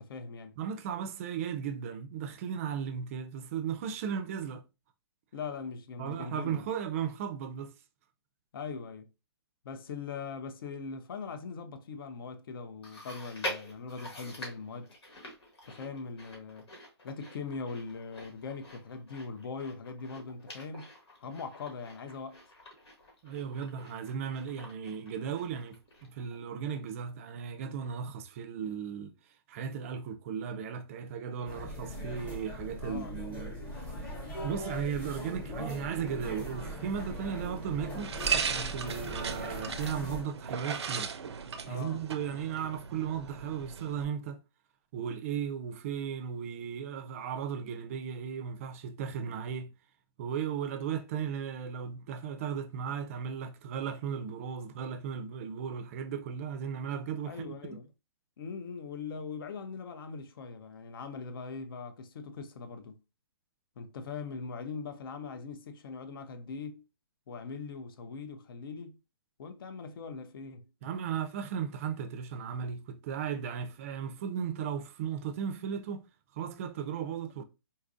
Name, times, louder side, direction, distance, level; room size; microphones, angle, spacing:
voice 1, 0.0-0.5 5.3-6.6 8.5-9.1 9.6-14.9 15.7-16.7 17.0-20.9 21.2-22.4 32.8-33.2 41.7-42.0 57.3-57.9 58.4-63.0 63.8-66.8 67.3-69.0 69.4-70.7 77.2-77.3, left 5 dB, 60° left, 0.6 m, -41 dB
voice 2, 0.6-4.6 6.0-7.7 23.2-29.1 29.5-33.9 34.4-41.1 41.6-44.4 44.9-49.7 50.2-57.6 70.8-76.1 76.3-77.4, right 7 dB, 30° right, 0.4 m, -36 dB
Chewing mastication, 12.8-26.4 26.7-26.8 27.6-27.7, left 1 dB, 85° left, 1.7 m, -46 dB
sound 1, 31.5-40.2, left 1 dB, 10° left, 0.8 m, -40 dB
sound 2, 36.1-44.0, right 6 dB, 90° right, 0.5 m, -37 dB
4.0 x 2.4 x 2.4 m
hypercardioid pair, 155°, 14 cm